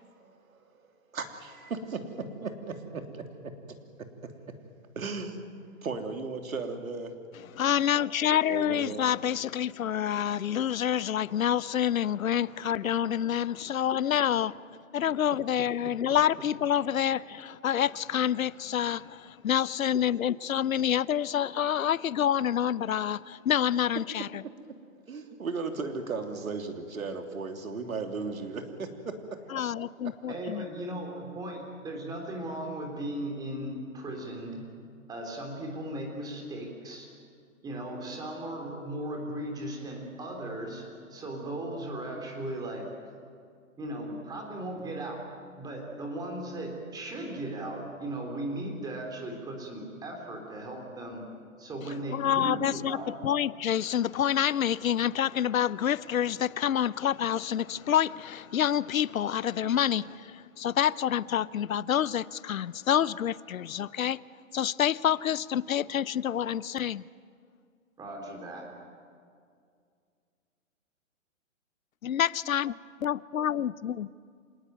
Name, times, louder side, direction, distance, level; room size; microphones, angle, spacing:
voice 1, 0.0-3.5 4.2-4.3 4.9-5.4 5.8-7.1 8.5-9.1 24.6-24.7 25.1-29.4, right 4 dB, 85° right, 3.3 m, -36 dB
voice 2, 7.6-14.5 14.9-24.4 29.5-30.7 52.1-53.0 53.2-64.2 64.5-67.0 72.0-74.1, left 10 dB, 80° left, 0.8 m, -27 dB
voice 3, 30.3-34.7 35.1-37.1 37.6-40.8 41.1-42.9 43.8-45.3 45.6-51.2 51.6-53.2 68.0-68.7, right 1 dB, 10° right, 3.5 m, -37 dB
27.5 x 19.0 x 9.3 m
hypercardioid pair, 155°, 40 cm